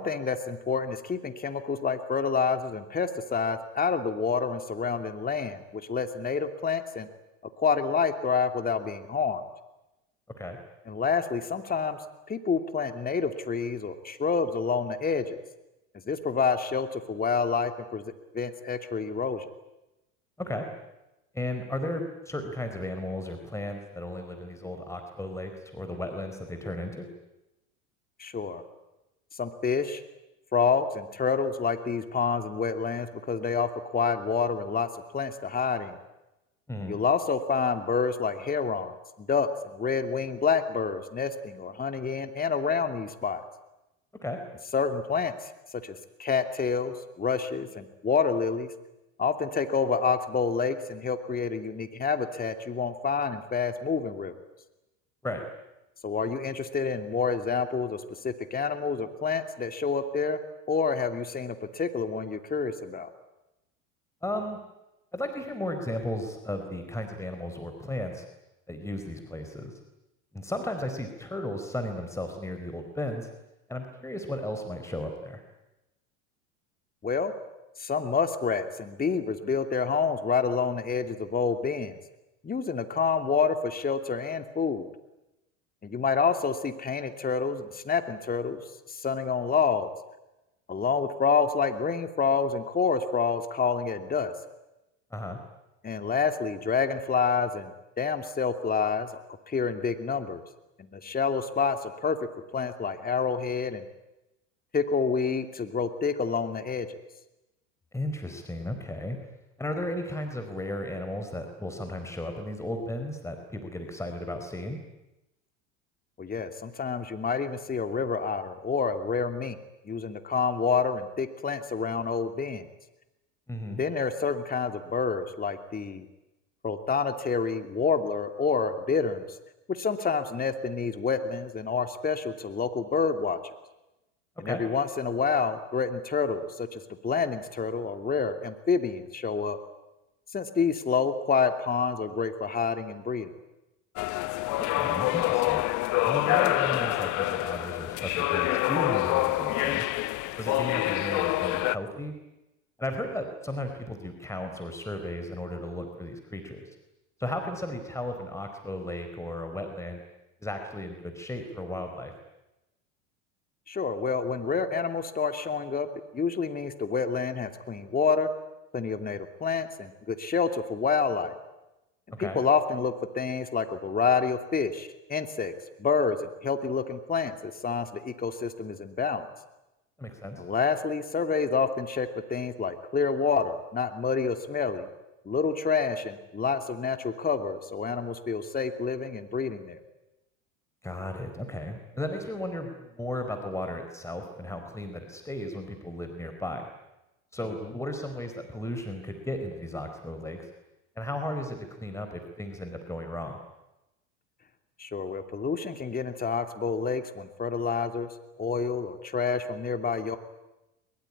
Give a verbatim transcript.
thing that's important is keeping chemicals like fertilizers and pesticides out of the water and surrounding land, which lets native plants and aquatic life thrive without being harmed. Okay. And lastly, sometimes people plant native trees or shrubs along the edges, as this provides shelter for wildlife and prevents extra erosion. Okay. And are there certain kinds of animals or plants that only live in these old oxbow lakes or the wetlands that they turn into? Sure. Some fish, frogs, and turtles like these ponds and wetlands because they offer quiet water and lots of plants to hide in. You'll Hmm. also find birds like herons, ducks, and red-winged blackbirds nesting or hunting in and around these spots. Okay. Certain plants, such as cattails, rushes, and water lilies, often take over oxbow lakes and help create a unique habitat you won't find in fast-moving rivers. Right. So, are you interested in more examples of specific animals or plants that show up there, or have you seen a particular one you're curious about? Um, I'd like to hear more examples of the kinds of animals or plants that use these places. And sometimes I see turtles sunning themselves near the old bends, and I'm curious what else might show up there. Well, some muskrats and beavers build their homes right along the edges of old bends, using the calm water for shelter and food. And you might also see painted turtles and snapping turtles sunning on logs, along with frogs like green frogs and chorus frogs calling at dusk. Uh huh. And lastly, dragonflies and damselflies appear in big numbers. And the shallow spots are perfect for plants like arrowhead and pickleweed to grow thick along the edges. Interesting. Okay. And are there any kinds of rare animals that will sometimes show up in these old bins that people get excited about seeing? Well, yes, sometimes you might even see a river otter or a rare mink using the calm water and thick plants around old bends. Then there are certain kinds of birds like the prothonotary warbler or bitterns, which sometimes nest in these wetlands and are special to local bird watchers. And every Okay. once in a while, threatened turtles, such as the Blanding's turtle or rare amphibians, show up, since these slow, quiet ponds are great for hiding and breeding. Okay, interesting. And why do animals like river otters or special birds do need open water? Does it mean that they're more uh, healthy? And I've heard that sometimes people do counts or surveys in order to look for these creatures. So how can somebody tell if an oxbow lake or a wetland is actually in good shape for wildlife? Sure, well, when rare animals start showing up, it usually means the wetland has clean water, plenty of native plants, and good shelter for wildlife. And Okay. people often look for things like a variety of fish, insects, birds, and healthy looking plants as signs the ecosystem is in balance. That makes sense. And lastly, surveys often check for things like clear water, not muddy or smelly, little trash, and lots of natural cover so animals feel safe living and breeding there. Got it. Okay. And that makes me wonder more about the water itself and how clean that it stays when people live nearby. So, what are some ways that pollution could get into these oxbow lakes, and how hard is it to clean up if things end up going wrong? Sure, well, pollution can get into oxbow lakes when fertilizers, oil, or trash from nearby yards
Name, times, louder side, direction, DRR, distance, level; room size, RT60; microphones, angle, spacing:
voice 1, 0.0-7.1 7.6-9.4 10.9-12.0 12.3-15.4 16.1-19.4 28.2-28.6 29.3-30.0 30.5-34.9 35.1-36.0 36.8-43.4 44.7-45.5 45.8-48.7 49.2-54.3 56.0-60.4 60.7-63.1 77.0-77.3 77.8-82.0 82.4-84.9 85.8-88.6 88.9-89.9 90.7-94.3 95.8-99.1 99.5-100.4 100.8-102.2 102.5-103.9 104.7-106.9 116.2-119.6 119.9-122.7 123.8-126.1 126.6-129.2 129.7-133.4 134.4-139.6 140.3-143.3 163.7-165.9 166.1-168.3 168.7-171.3 172.2-175.5 175.8-179.3 180.4-184.9 185.2-189.8 204.8-208.1 208.4-210.2, left 5 dB, 25° left, 8 dB, 2.7 m, -28 dB
voice 2, 21.3-27.1 36.7-37.0 44.2-44.4 55.2-55.5 64.2-64.6 65.1-68.2 68.7-69.7 70.3-73.3 73.7-75.4 95.1-95.4 107.9-109.2 109.6-114.8 123.5-123.8 134.4-134.6 144.6-145.6 146.0-149.9 150.4-152.1 152.8-156.7 157.2-160.0 160.4-162.1 172.1-172.4 180.0-180.4 190.8-196.7 197.3-200.5 201.0-203.4, left 1 dB, 5° left, 5 dB, 4.5 m, -35 dB
sound 1, 144.0-151.8, left 19 dB, 50° left, 0.9 m, -26 dB
23.0 x 23.0 x 9.9 m, 0.94 s
hypercardioid pair, 90°, 39 cm